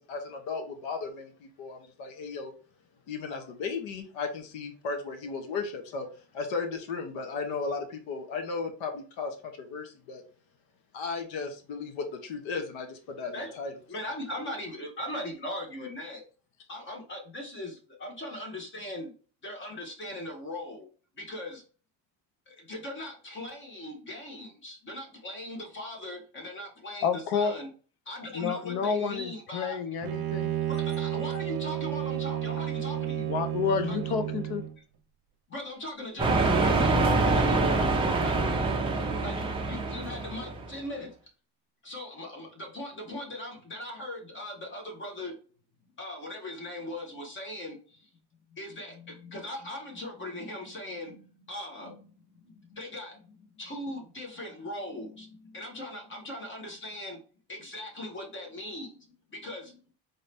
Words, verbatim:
as an adult would bother many people. I'm just like, hey, yo, even as the baby, I can see parts where he was worshipped. So I started this room, but I know a lot of people, I know it probably caused controversy, but I just believe what the truth is, and I just put that in the title. Man, I mean, I'm not even, I'm not even arguing that. I'm, I'm I, this is, I'm trying to understand their understanding the role, because they're not playing games. They're not playing the Father, and they're not playing of the course. Son. I don't no, know what no they one mean is by, playing anything. Why are you talking while I'm talking? I'm not even talking to you. What, who are you talking to? Brother, I'm talking to John. You, you had the mic ten minutes. So the point, the point that I'm that I heard uh, the other brother, uh, whatever his name was, was saying is that, because I'm interpreting him saying uh, they got two different roles, and I'm trying to I'm trying to understand exactly what that means, because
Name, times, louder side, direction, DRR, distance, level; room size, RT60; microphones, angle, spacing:
voice 1, 0.0-2.5 3.1-6.1 6.3-10.2 10.9-13.7, left 4 dB, 80° left, 5 dB, 1.0 m, -35 dB
voice 2, 13.9-16.2 16.7-19.1 19.4-20.9 21.1-21.6 22.5-27.7 28.1-29.8 30.7-33.3 33.9-34.0 35.5-37.6 38.2-38.3 39.2-41.1 41.8-45.3 46.0-48.1 48.5-57.2 57.5-59.9, left 1 dB, 25° left, 2 dB, 0.9 m, -39 dB
voice 3, 27.0-27.5 28.3-30.5 33.2-34.6, left 6 dB, 55° left, 10 dB, 0.6 m, -29 dB
Bowed string instrument, 30.0-34.8, right 11 dB, 50° right, 0.7 m, -32 dB
sound 1, 36.2-40.7, right 3 dB, 15° right, 0.4 m, -25 dB
4.1 x 2.7 x 3.3 m, 0.39 s
cardioid pair, 175°, 46 cm